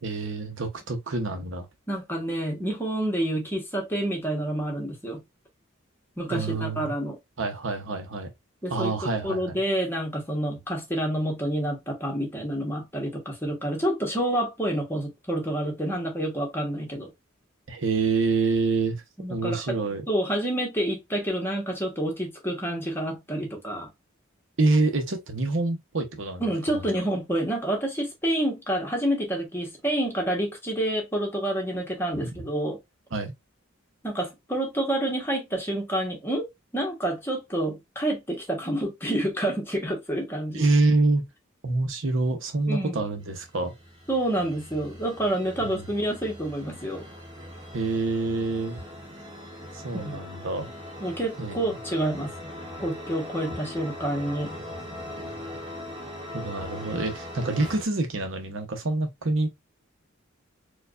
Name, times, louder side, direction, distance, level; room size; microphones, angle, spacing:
voice 1, 0.0-1.7 6.3-6.9 7.4-8.3 8.7-9.6 17.7-19.0 19.3-20.1 24.6-26.8 32.2-32.3 33.1-33.3 40.5-41.3 41.6-43.7 45.6-45.8 47.7-48.8 49.7-50.7 51.4-51.7 56.3-59.7, right 3 dB, 65° right, 0.8 m, -26 dB
voice 2, 1.9-5.2 6.2-7.2 8.6-17.1 19.2-19.8 20.1-23.9 26.4-32.8 34.0-40.7 42.7-43.0 44.1-47.1 50.0-50.2 51.0-52.3 52.8-54.5, right 1 dB, 10° left, 1.1 m, -28 dB
sound 1, 43.2-57.8, left 1 dB, 20° right, 1.1 m, -40 dB
4.5 x 2.3 x 2.4 m
head